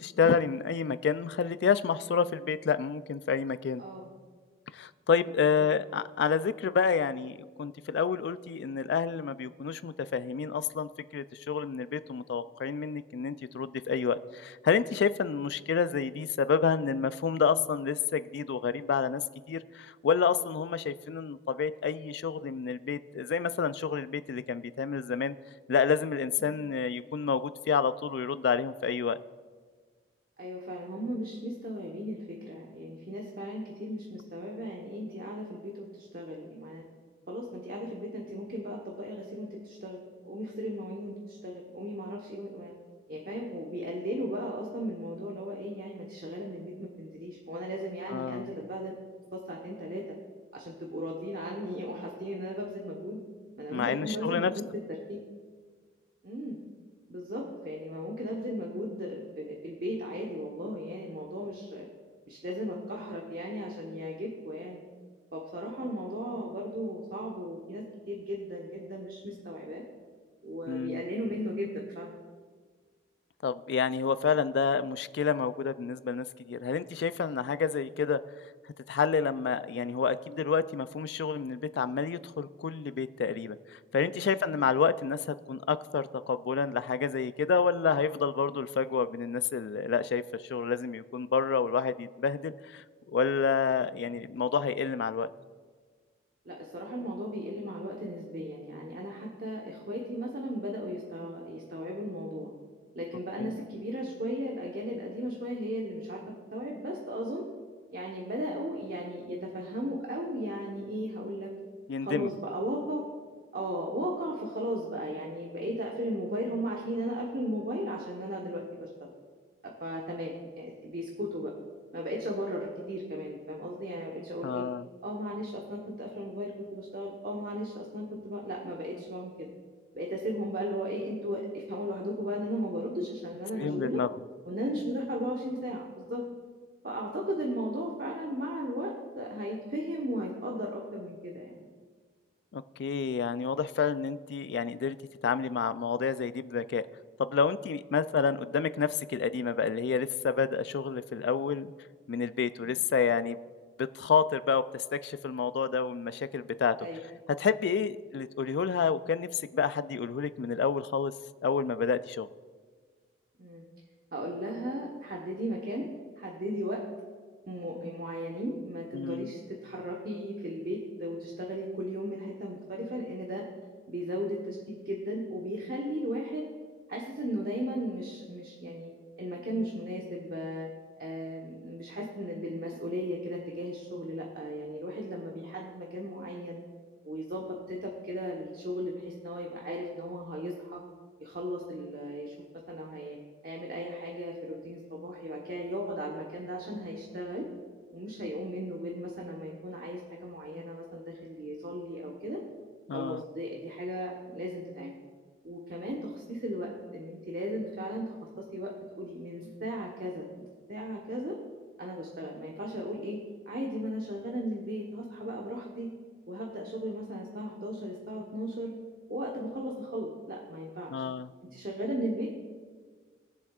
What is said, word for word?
تشتغلي من أي مكان، ما خلّيتيهاش محصورة في البيت، لأ ممكن في أي مكان. طيب آآ ع على ذِكر بقى يعني كنتِ في الأول قُلتِ إن الأهل ما بيكونوش متفهّمين أصلًا فكرة الشغل من البيت ومتوقعين منِّك إن أنتِ تردّي في أي وقت. هل أنتِ شايفة إن مشكلة زي دي سببها إن المفهوم ده أصلًا لسه جديد وغريب على ناس كتير، والّا أصلًا هُم شايفين إن طبيعة أي شغل من البيت زي مثلًا شغل البيت اللي كان بيتعمل زمان، لأ لازم الإنسان يكون موجود فيه على طول ويرُد عليهم في أي وقت؟ أيوه فعلًا، هُم مش مستوعبين الفكرة، يعني في ناس فعلًا كتير مش مستوعبة يعني إيه أنتِ قاعدة في البيت وبتشتغلي، ما خلاص ما أنتِ قاعدة في البيت أنتِ ممكن بقى تطبّقي غسيل وأنتِ بتشتغلي، قومي اغسلي المواعين وأنتِ بتشتغلي، قومي ما أعرفش إيه و و يعني فاهم، وبيقللوا بقى أصلًا من الموضوع اللي هو إيه يعني ما أنتِ شغالة من البيت ما بتنزليش، هو أنا لازم يعني آه. أنزل أتبهدل مواصلات ساعتين تلاتة عشان تبقوا راضيين عني وحاسين إن أنا بابذل مجهود؟ ما أنا مع ممكن إن أكون الشغل بابذل مجهود نفسه. في الترتيب. إمم، بالضبط، يعني ما ممكن أبذل مجهود في في البيت عادي والله يعني الموضوع مش مش لازم أتكحرت يعني عشان يعجبكم يعني، فبصراحة الموضوع برضه صعب وفي ناس كتير جدًا، جدًا مش مستوعباه، إمم. وبيقللوا منه جدًا فعلًا. طب يعني هو فعلًا ده مشكلة موجودة بالنسبة لناس كتير، هل أنتِ شايفة إن حاجة زي كده هتتحل لمّا يعني هو أكيد دلوقتي مفهوم الشغل من البيت عمّال يدخل كل بيت تقريبًا، فهل أنتِ شايفة إن مع الوقت الناس هتكون أكثر تقبُّلًا لحاجة زي كده والّا هيفضل برضه الفجوة بين الناس اللي لأ شايفة الشغل لازم يكون برّه والواحد يتبهدل والّا يعني الموضوع هيقِل مع الوقت؟ لأ، الصراحة الموضوع بيقل مع الوقت نسبيًا، يعني أنا حتى إخواتي مثلًا بدأوا يستو يستوعبوا الموضوع، لكن بقى أوكي. الناس الكبيرة شوية، الأجيال القديمة شوية هي اللي مش عارفة تستوعب، بس أظن يعني بدأوا يعني يتفهموا أو يعني إيه هاقول لك، خلاص يندمجوا. بقى واقع آه، واقع فخلاص بقى يعني بقيت أقفل الموبايل هُم عارفين إن أنا قافلة الموبايل عشان أنا دلوقتي باشتغل. فتمام، آآ بيسكتوا بقى، ما بقيتش أبرر كتير كمان، فاهم قصدي؟ يعني ما بقيتش أقول إيه، آه. آه معلش أصل أنا كنت قافلة الموبايل كنت باشتغل، آه معلش أصل أنا كنت ب لأ، ما بقيتش باعمل كده، بقيت أسيبهم بقى اللي هو إيه، أنتم افهموا لوحدكم بقى إن أنا ما باردش عشان أنا سيبيهم مشغولة، لدماغهم. وإن أنا مش متاحة أربعة وعشرين ساعة، بالضبط. فأعتقد الموضوع فعلًا مع الوقت هيتفهم وهيتقدّر أكتر من كده يعني. أوكي، يعني واضح فعلًا إن أنتِ يعني قدرتِ تتعاملي مع مواضيع زي دي بذكاء. طب لو أنتِ مثلًا قدّامِك نَفْسِك القديمة بقى، اللي هي لسه بادئة شغل في الأول من البيت، ولسه يعني بتخاطر بقى وبتستكشف الموضوع ده والمشاكل بتاعته، أيوه. هتحبي إيه اللي تقوليه لها وكان نِفْسِك بقى حد يقوله لِك من الأول خالص أول ما بدأتِ شغل؟ إمم. هاقول لها حددي مكان، حددي وقت م معيّنين، ما إمم. تفضليش تتحرّكي في البيت وتشتغلي كل يوم من حتّة مختلفة، لإن ده بيزوّد التشتيت جدًا، وبيخلّي الواحد حاسس إنه دايمًا مش مش يعني المكان مش مناسب، آمم، مش حاسس إن بالمسؤولية كده تجاه الشغل، لأ، يعني الواحد لمّا بيحدد مكان معيّن ويضبّط setup كده للشغل بحيث إن هو يبقى عارف إن هو هيصحى يخلّص ال يشوف مثلًا لو هي هيعمل أي حاجة في الروتين الصباحي، بعد كده يقعد على المكان ده عشان هيشتغل، ومش هيقوم منه غير مثلًا لمّا يكون عايز حاجة معيّنة مثلًا داخل يصلّي أو كده، آه. خلاص دي دي حاجة لازم تتعمل. وكمان تخصيص الوقت، إن أنتِ لازم فعلًا تخصصي وقت تقولي من الساعة كذا للساعة كذا أنا باشتغل، ما ينفعش أقول إيه عادي ما أنا شغّالة من البيت هاصحى بقى براحتي وهابدأ شغل مثلًا الساعة حداشر الساعة اتناشر ووقت ما أخلّص أخلّص، لأ ما ينفعش، آه. أنتِ شغّالة من البيت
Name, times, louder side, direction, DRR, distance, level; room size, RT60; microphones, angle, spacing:
voice 1, 0.0-3.8 4.7-19.2 19.5-25.3 25.7-29.2 48.1-48.5 53.7-54.5 70.7-71.0 73.4-78.2 78.9-83.6 83.9-90.2 90.5-95.3 103.4-103.6 111.9-112.3 124.4-124.8 133.6-134.1 142.5-145.0 145.2-146.9 147.2-151.7 152.1-153.4 153.8-156.8 157.4-161.1 161.4-162.3 168.9-169.3 202.9-203.2 220.9-221.3, left 6 dB, 65° left, 16 dB, 0.3 m, -29 dB
voice 2, 30.4-36.8 37.3-42.7 43.1-48.9 49.3-50.2 50.5-53.2 53.6-54.5 55.1-55.2 56.2-56.6 57.1-61.9 62.3-64.8 65.3-69.8 70.4-71.7 71.9-72.1 84.1-84.3 93.8-94.0 96.4-102.5 102.9-106.2 106.5-107.5 107.9-111.5 112.0-113.0 113.5-119.1 119.6-121.5 121.9-124.6 125.0-129.5 129.9-134.0 134.4-136.2 136.8-141.7 152.6-152.8 156.8-157.0 163.4-163.6 164.1-165.9 166.2-166.8 167.5-173.4 173.9-176.4 176.9-178.9 179.2-180.7 181.0-186.6 187.0-190.8 191.2-192.3 192.7-193.2 193.4-197.5 197.9-202.4 202.9-204.9 205.4-211.4 211.8-213.2 213.5-215.9 216.3-218.7 219.1-221.0 221.4-222.3, equal, 50° right, -1 dB, 1.1 m, -36 dB
21.0 x 7.1 x 2.4 m, 1.6 s
head